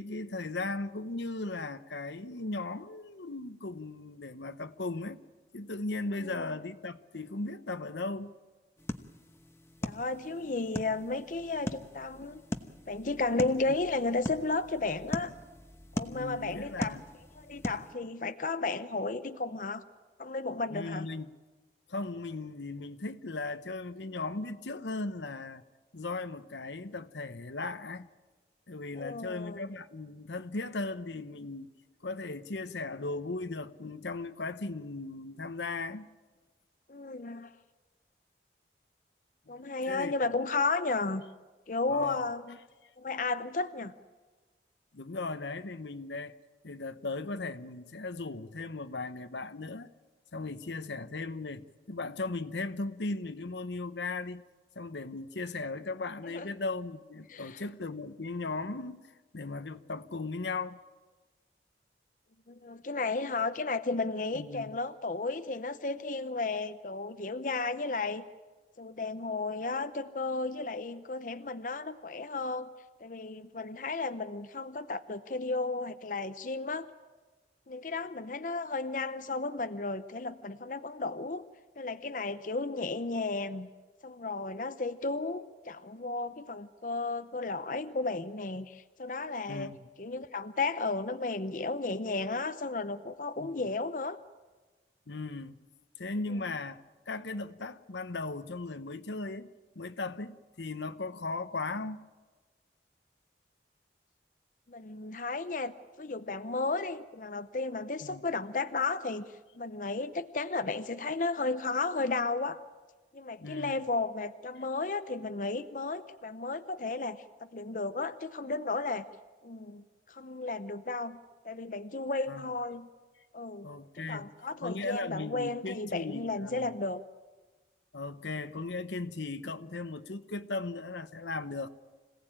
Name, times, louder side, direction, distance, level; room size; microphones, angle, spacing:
voice 1, 0.0-5.2 5.5-8.3 13.7-13.8 16.1-17.0 20.7-21.3 21.9-25.6 25.9-28.1 28.7-31.7 32.0-36.1 39.5-40.3 41.9-42.3 44.9-46.4 46.6-49.9 50.3-54.4 54.8-59.0 59.3-60.8 64.3-64.8 89.5-89.9 93.4-93.5 95.1-95.6 96.0-99.5 99.7-102.0 108.0-108.3 113.4-113.8 122.3-122.5 123.6-124.3 124.6-126.7 127.9-131.7, left 3 dB, 90° left, 1.0 m, -37 dB
sound 1, 8.8-17.9, left 1 dB, 15° left, 0.9 m, -40 dB
voice 2, 9.8-12.4 12.9-15.3 16.0-17.0 17.3-19.8 20.2-21.1 29.0-29.7 36.9-37.5 39.5-41.2 41.7-42.6 43.0-43.9 56.3-56.5 57.3-57.6 62.5-68.3 68.8-72.7 73.0-76.9 77.7-81.4 81.8-83.7 84.0-89.7 90.0-94.2 104.7-109.3 109.6-112.6 113.1-119.0 119.4-122.9 123.3-123.7 124.0-127.0, left 3 dB, 50° left, 0.7 m, -33 dB
26.0 x 17.0 x 8.8 m
head